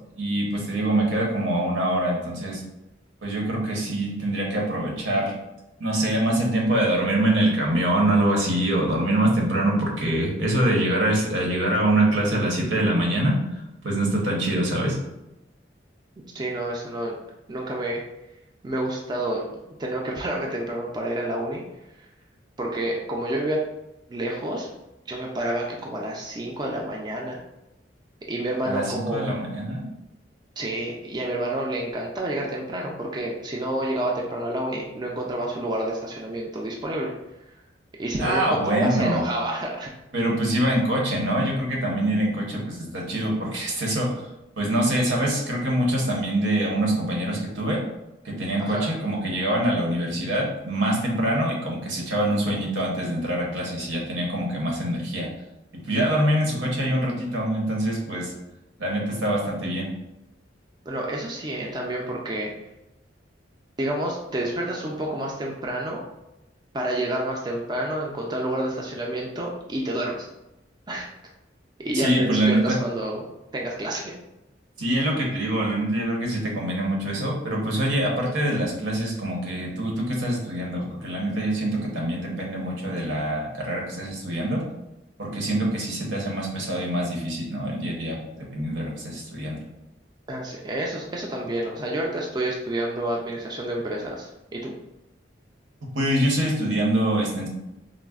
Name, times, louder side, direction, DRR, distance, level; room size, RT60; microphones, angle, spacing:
voice 1, 0.2-2.6 3.2-5.3 5.8-13.4 13.8-15.0 28.6-29.8 38.2-39.2 40.1-44.3 44.6-47.8 48.2-55.3 55.8-58.3 58.8-59.9 71.9-72.8 74.8-84.6 85.2-89.6 95.9-97.5, right 1 dB, 80° right, -1 dB, 0.8 m, -24 dB
voice 2, 16.3-17.1 17.5-18.0 18.6-19.4 19.8-21.6 22.6-23.6 24.1-24.7 25.1-27.4 28.3-29.4 30.6-37.1 38.0-39.9 48.6-48.9 60.9-62.5 63.8-66.0 66.7-70.3 70.9-71.1 71.8-73.2 73.5-74.0 90.3-94.7, right 1 dB, 25° right, -2 dB, 0.3 m, -29 dB
3.9 x 2.0 x 2.3 m, 0.91 s
head